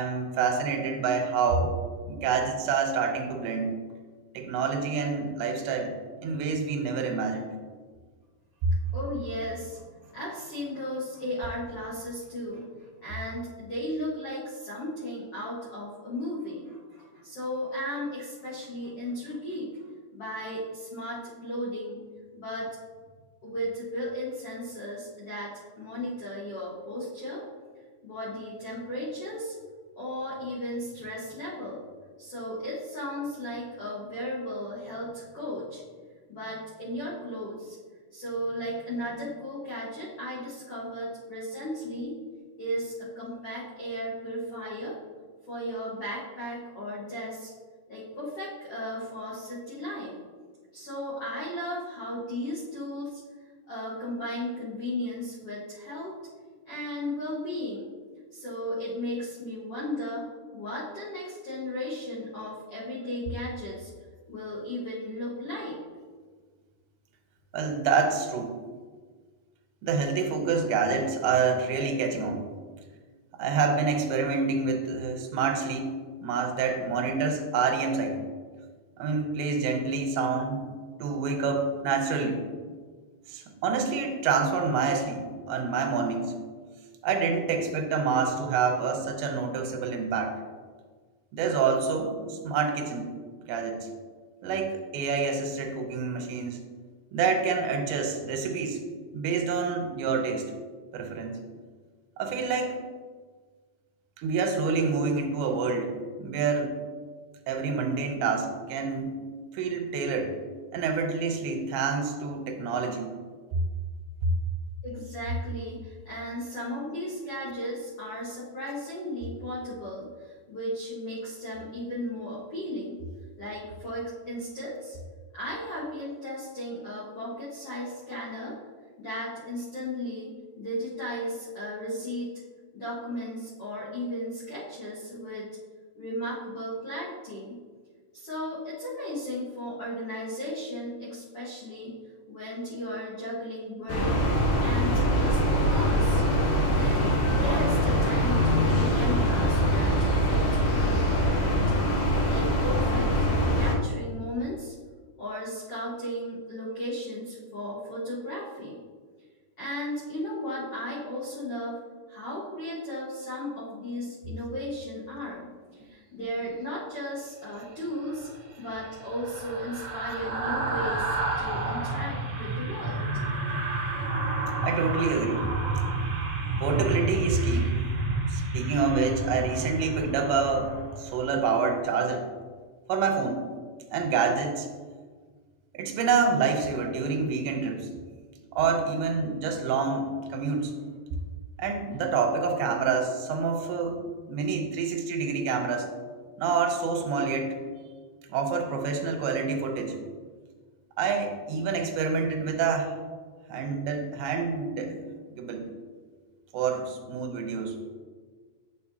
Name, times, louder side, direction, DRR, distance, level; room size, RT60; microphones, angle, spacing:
voice 1, 0.0-1.7 2.1-3.7 4.3-6.0 6.2-7.5 67.5-68.5 69.8-72.4 73.3-76.0 76.2-78.2 79.0-80.6 81.0-82.4 83.3-86.3 87.0-90.4 91.3-93.1 93.5-93.8 94.4-96.6 97.1-98.8 99.1-100.5 100.9-101.4 102.2-102.8 104.2-106.7 107.5-109.2 109.5-110.3 110.7-113.1 174.6-175.5 176.6-177.8 178.3-182.3 182.9-183.4 183.9-184.7 185.7-187.9 188.5-190.7 191.6-194.0 194.3-195.9 196.4-197.6 198.3-200.0 201.0-202.9 203.5-205.0 205.3-205.7 206.5-207.8, right 5 dB, 85° right, 4 dB, 3.1 m, -27 dB
voice 2, 8.8-22.0 22.3-22.7 23.4-27.4 28.0-29.5 30.0-31.8 32.2-35.8 36.3-37.8 38.1-42.1 42.6-45.0 45.5-47.5 47.9-50.1 50.7-53.2 53.7-56.1 56.6-57.9 58.3-60.2 60.5-63.9 64.3-65.8 114.8-123.0 123.4-125.0 125.3-128.6 129.0-132.3 132.7-135.5 135.9-137.6 138.1-142.0 142.3-144.1 144.6-146.2 146.7-151.6 152.2-154.7 155.2-158.8 159.6-161.8 162.1-168.3 168.6-173.0, left 1 dB, 85° left, -8 dB, 1.3 m, -35 dB
sound 1, 143.9-153.7, equal, 65° left, 2.1 m, -23 dB
sound 2, 168.0-181.3 181.7-181.9, right 2 dB, 70° right, 2.4 m, -30 dB
9.2 x 6.7 x 2.7 m, 1.5 s
omnidirectional pair, 5.1 m